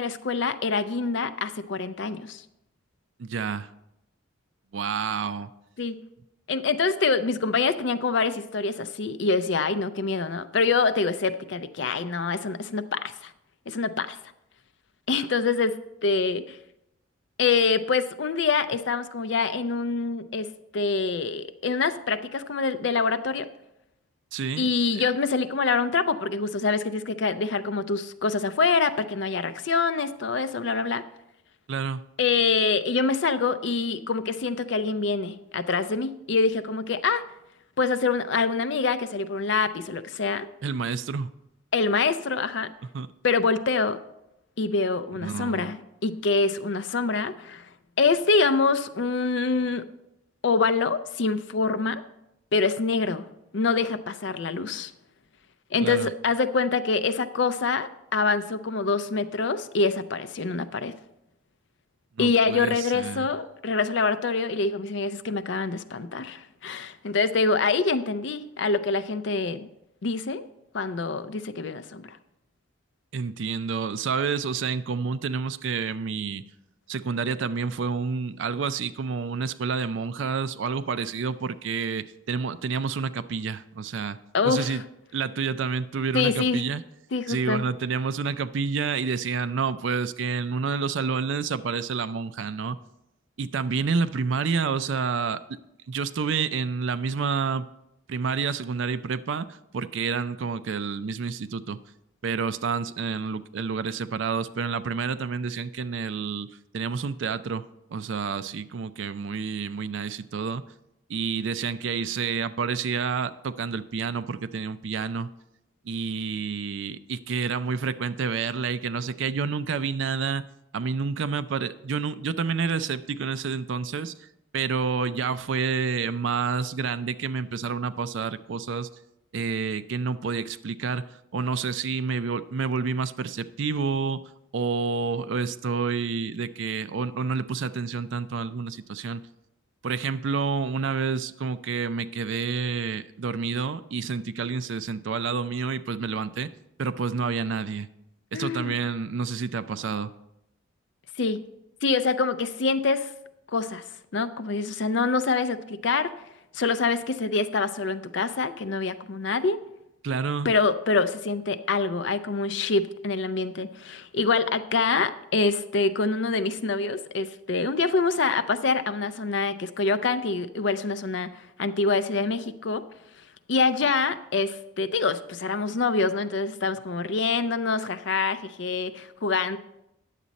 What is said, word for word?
La escuela era Guinda hace cuarenta años. Ya. Wow. Sí. Entonces, te digo, mis compañeras tenían como varias historias así y yo decía, ay, no, qué miedo, ¿no? Pero yo, te digo, escéptica de que, ay, no, eso, eso no pasa, eso no pasa. Entonces, este, eh, pues un día estábamos como ya en un, este, en unas prácticas como de, de laboratorio Sí. y yo me salí como a lavar un trapo porque justo sabes que tienes que ca- dejar como tus cosas afuera para que no haya reacciones, todo eso, bla, bla, bla. Claro. Eh, y yo me salgo y como que siento que alguien viene atrás de mí. Y yo dije como que, ah, puedes hacer un- alguna amiga que salió por un lápiz o lo que sea. El maestro. El maestro, ajá. Ajá. Pero volteo y veo una No. sombra. ¿Y qué es una sombra? Es, digamos, un óvalo sin forma, pero es negro. No deja pasar la luz. Entonces, Claro. haz de cuenta que esa cosa avanzó como dos metros y desapareció en una pared. Y No ya yo puede ser. regreso, regreso al laboratorio y le digo a mis amigas, es que me acaban de espantar. Entonces te digo, ahí ya entendí a lo que la gente dice cuando dice que ve la sombra. Entiendo, ¿sabes? O sea, en común tenemos que mi secundaria también fue un algo así como una escuela de monjas o algo parecido porque tenemos, teníamos una capilla. O sea, no sé Uf, si la tuya también tuviera sí, una capilla. sí, sí, Sí, justo. bueno, teníamos una capilla y decían, no, pues que en uno de los salones aparece la monja, ¿no? Y también en la primaria, o sea, yo estuve en la misma primaria, secundaria y prepa porque eran como que el mismo instituto, pero estaban en, lu- en lugares separados. Pero en la primera también decían que en el teníamos un teatro, o sea, así como que muy, muy nice y todo. Y decían que ahí se aparecía tocando el piano porque tenía un piano y, y que era muy frecuente verla y que no sé qué. Yo nunca vi nada, a mí nunca me apare... Yo, nu- yo también era escéptico en ese entonces, pero ya fue más grande que me empezaron a pasar cosas eh, que no podía explicar, o no sé si me, vol- me volví más perceptivo o, o estoy de que, o, o no le puse atención tanto a alguna situación. Por ejemplo, una vez como que me quedé dormido y sentí que alguien se sentó al lado mío y pues me levanté, pero pues no había nadie. Esto también, no sé si te ha pasado. Sí, sí, o sea, como que sientes cosas, ¿no? Como dices, o sea, no, no sabes explicar, solo sabes que ese día estabas solo en tu casa, que no había como nadie. Claro, Pero, pero se siente algo, hay como un shift en el ambiente. Igual acá, este, con uno de mis novios, este, un día fuimos a, a pasear a una zona que es Coyoacán, que igual es una zona antigua de Ciudad de México, y allá, este, digo, pues éramos novios, ¿no? Entonces estábamos como riéndonos, jaja, jeje, jugando,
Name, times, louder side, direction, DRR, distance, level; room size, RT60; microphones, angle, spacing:
voice 1, 0.0-2.4 5.8-6.0 6.5-13.3 13.7-14.2 15.1-15.8 16.0-16.6 17.4-20.5 20.7-23.5 24.6-31.0 32.2-37.2 37.8-40.5 41.7-42.7 43.2-44.0 44.6-47.7 48.0-49.8 50.4-52.0 52.5-53.2 53.5-54.9 55.7-60.9 62.2-69.7 70.0-70.4 70.7-72.2 84.3-84.8 86.1-86.6 87.1-87.6 148.3-148.7 151.2-151.4 151.8-153.1 153.5-153.8 154.1-156.1 156.5-159.6 160.4-171.3 171.6-172.8 173.5-179.6, left 4 dB, 65° left, 12 dB, 0.5 m, -25 dB
voice 2, 3.2-3.7 4.7-5.5 24.3-25.0 31.7-32.0 40.6-41.3 42.9-43.1 45.2-45.7 55.8-56.1 62.2-63.3 73.1-76.4 76.9-84.2 84.4-84.8 85.1-86.8 87.3-92.8 93.4-95.6 95.9-97.7 98.1-101.8 102.2-106.5 106.7-107.6 107.9-110.6 111.1-115.3 115.8-120.4 120.7-124.3 124.5-128.9 129.3-134.2 134.5-139.2 139.8-146.5 146.8-147.9 148.3-150.1 160.0-160.5, right 5 dB, 70° right, 13 dB, 0.4 m, -29 dB
10.0 x 7.4 x 4.1 m, 0.85 s
head